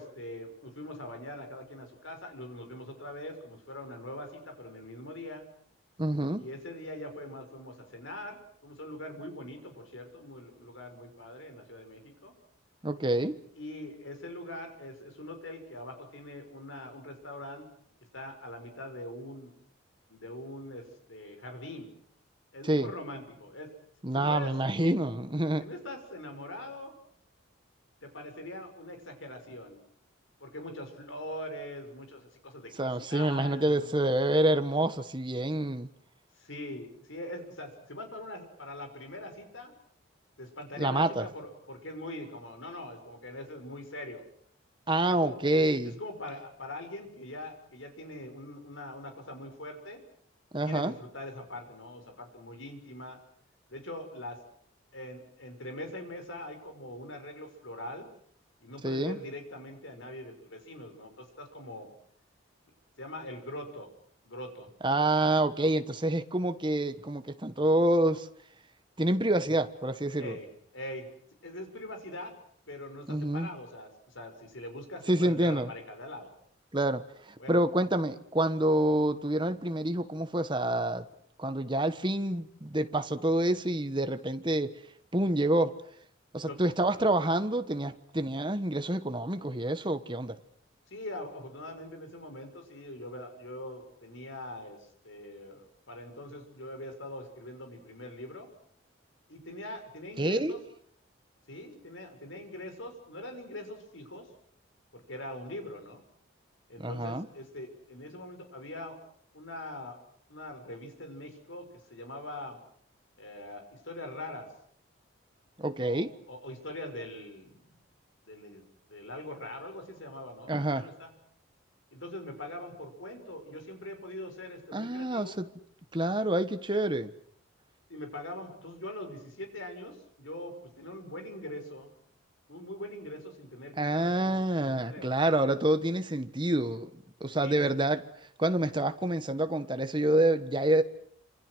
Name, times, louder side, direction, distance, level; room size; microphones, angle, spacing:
voice 1, 0.0-5.4 6.4-12.3 13.6-17.7 18.1-19.5 20.1-21.9 22.5-23.8 24.1-24.5 25.6-26.9 28.0-29.8 30.4-33.9 36.4-39.7 40.4-44.2 45.1-50.0 50.6-53.2 53.7-54.4 54.9-58.1 58.6-61.9 63.0-63.9 64.2-64.7 65.0-65.4 70.2-71.1 71.4-72.3 72.7-76.3 77.4-77.6 86.4-86.6 90.9-98.5 99.3-100.6 101.5-104.3 104.9-106.0 106.7-109.0 109.3-110.0 110.3-112.6 113.2-114.5 115.8-117.7 118.3-118.6 118.9-121.1 121.9-125.4 127.9-131.9 132.5-135.2 137.4-137.7, left 1 dB, 70° left, 6.3 m, -42 dB
voice 2, 6.0-6.4 12.8-13.4 22.6-22.9 24.0-25.6 32.8-35.9 40.8-41.2 44.9-45.9 50.5-50.9 58.8-59.2 64.8-68.3 69.0-70.4 73.1-73.5 75.1-75.7 76.7-81.0 81.4-84.7 85.1-85.8 86.3-90.4 100.2-100.6 106.8-107.3 115.6-116.1 120.5-120.9 124.7-125.5 125.9-127.1 133.8-138.0 138.4-140.8, right 1 dB, 25° right, 1.3 m, -27 dB
28.0 x 27.0 x 6.4 m
head